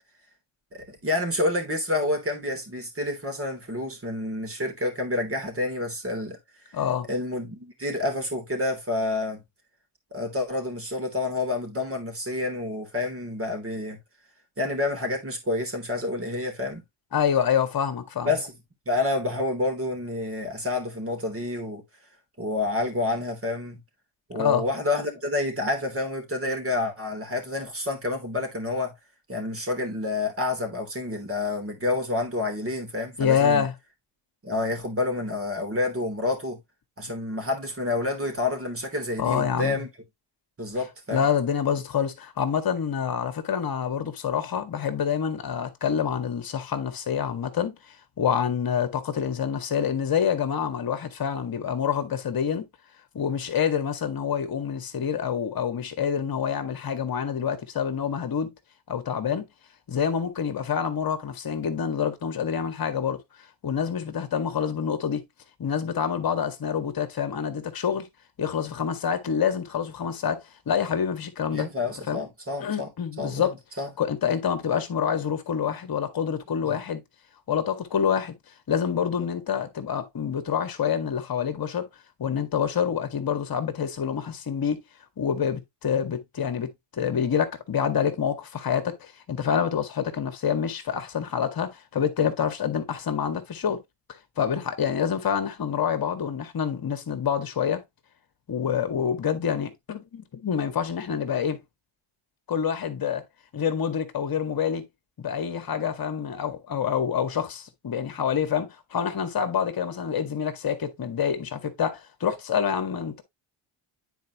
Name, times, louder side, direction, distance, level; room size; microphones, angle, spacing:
voice 1, 0.7-6.4 7.1-9.4 10.1-14.0 14.6-16.8 18.2-18.6 18.9-21.8 22.4-23.8 24.3-28.9 29.3-33.7 34.4-36.6 37.0-39.9 40.6-41.3 71.5-72.9 73.2-73.5 73.8-73.9 76.6-76.8, left 2 dB, 25° right, 3.2 m, -28 dB
voice 2, 6.7-7.1 17.1-18.3 24.4-24.6 33.2-33.7 39.2-39.8 41.1-47.8 48.2-52.7 53.1-58.5 58.9-59.5 59.9-63.2 63.6-65.2 65.6-68.1 68.4-71.7 72.1-72.2 72.6-73.5 74.0-77.0 77.5-78.3 78.7-81.9 82.2-84.8 85.2-93.8 94.4-97.8 98.5-101.6 102.5-103.2 103.5-104.8 105.2-113.2, left 7 dB, 45° left, 1.9 m, -27 dB
9.3 x 4.8 x 3.0 m
cardioid pair, 90°, 50 cm